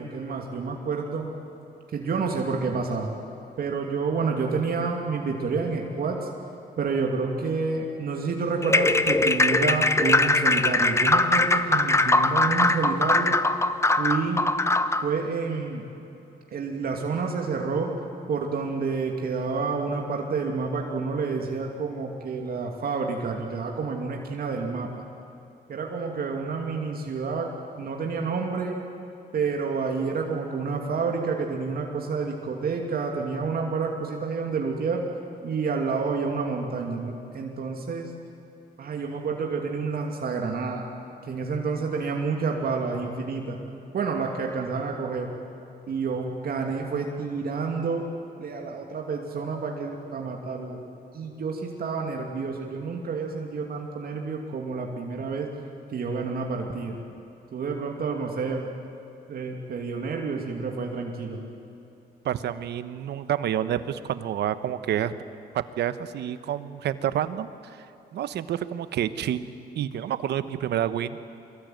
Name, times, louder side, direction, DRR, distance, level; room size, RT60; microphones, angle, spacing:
voice 1, 0.0-1.3 1.9-3.1 3.6-6.3 6.8-13.4 14.0-14.4 15.0-15.8 16.5-17.9 18.3-25.0 25.7-27.5 27.8-28.8 29.3-35.0 35.4-38.1 38.8-40.8 41.3-43.6 43.9-45.3 45.9-48.1 48.4-50.8 51.1-55.5 55.9-57.0 57.5-58.7 59.3-61.4, right 4 dB, 65° right, 1 dB, 2.7 m, -29 dB
sound 1, 8.6-15.1, left 2 dB, 15° left, 1.0 m, -21 dB
voice 2, 62.2-65.1 65.5-67.9 68.1-69.5 69.8-71.2, right 10 dB, 90° right, 12 dB, 1.1 m, -28 dB
25.0 x 22.0 x 9.4 m, 2.9 s
cardioid pair, 100°, 17 cm